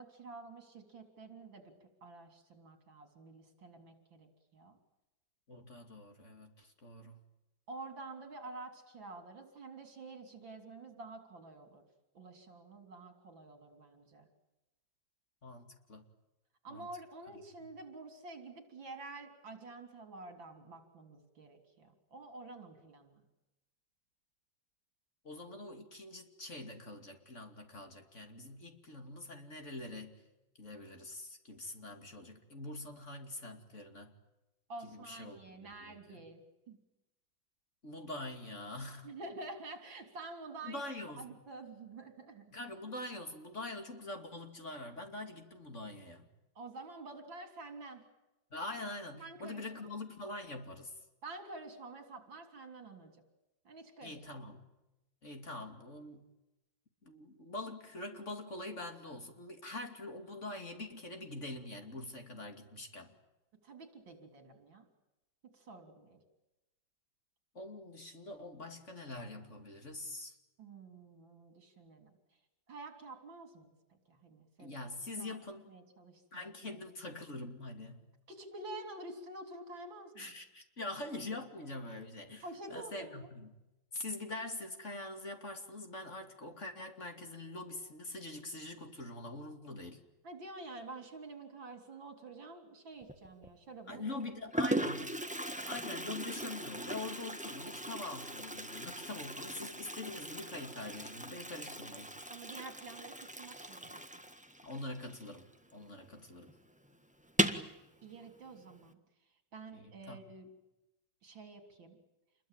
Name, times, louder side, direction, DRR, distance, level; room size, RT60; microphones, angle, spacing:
voice 1, 0.0-1.7 2.0-4.8 7.7-11.8 12.1-14.3 16.6-23.2 34.7-36.4 36.7-36.8 39.0-40.9 41.2-42.5 46.6-48.0 49.2-49.6 51.2-53.1 53.7-54.1 63.6-64.9 65.4-66.2 70.6-72.1 72.7-73.7 74.1-74.8 75.2-75.4 75.7-76.8 78.3-80.3 82.4-83.3 90.2-94.1 94.4-94.5 102.3-104.0 107.6-109.0 109.5-110.5 111.2-112.0, right 2 dB, 75° right, 6 dB, 4.2 m, -49 dB
voice 2, 5.5-7.2 15.4-16.0 16.7-16.9 25.2-30.2 30.6-34.1 34.8-36.3 37.8-39.1 40.6-41.3 42.5-46.3 48.5-51.0 54.0-54.7 55.2-56.3 57.0-63.1 67.5-70.4 74.6-75.7 76.3-78.1 80.2-83.5 83.9-90.0 93.9-95.1 95.6-102.1 104.6-106.6 109.7-110.2, left 2 dB, 35° left, 5 dB, 2.9 m, -44 dB
Toilet flush, 93.0-93.5 94.2-94.3 94.5-105.8 106.1-106.2 106.5-106.6 107.2-107.7, right 1 dB, 5° right, 1.2 m, -38 dB
27.5 x 22.0 x 9.0 m, 0.97 s
omnidirectional pair, 2.1 m